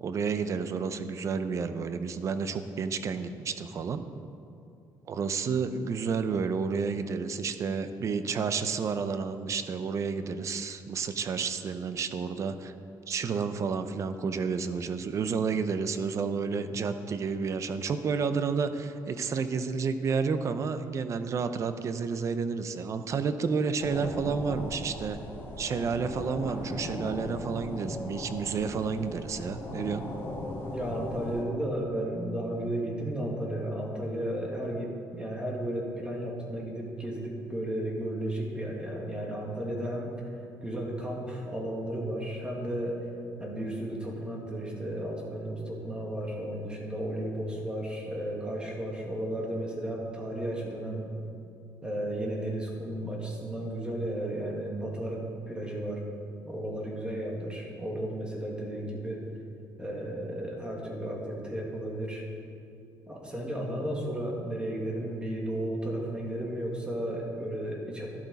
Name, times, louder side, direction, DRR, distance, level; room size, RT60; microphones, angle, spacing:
voice 1, 0.0-4.0 5.1-12.7 13.1-25.2 25.6-30.0, right 5 dB, 40° right, 10 dB, 0.6 m, -30 dB
sound 1, 23.8-31.4, left 2 dB, 30° left, 2.6 m, -38 dB
voice 2, 30.7-40.2 40.6-43.0 43.4-51.1 51.8-56.0 56.4-59.2 59.8-62.2 63.1-68.1, right 1 dB, 10° right, -2 dB, 2.0 m, -34 dB
11.5 x 11.5 x 4.1 m, 2.5 s
cardioid pair, 140°, 8 cm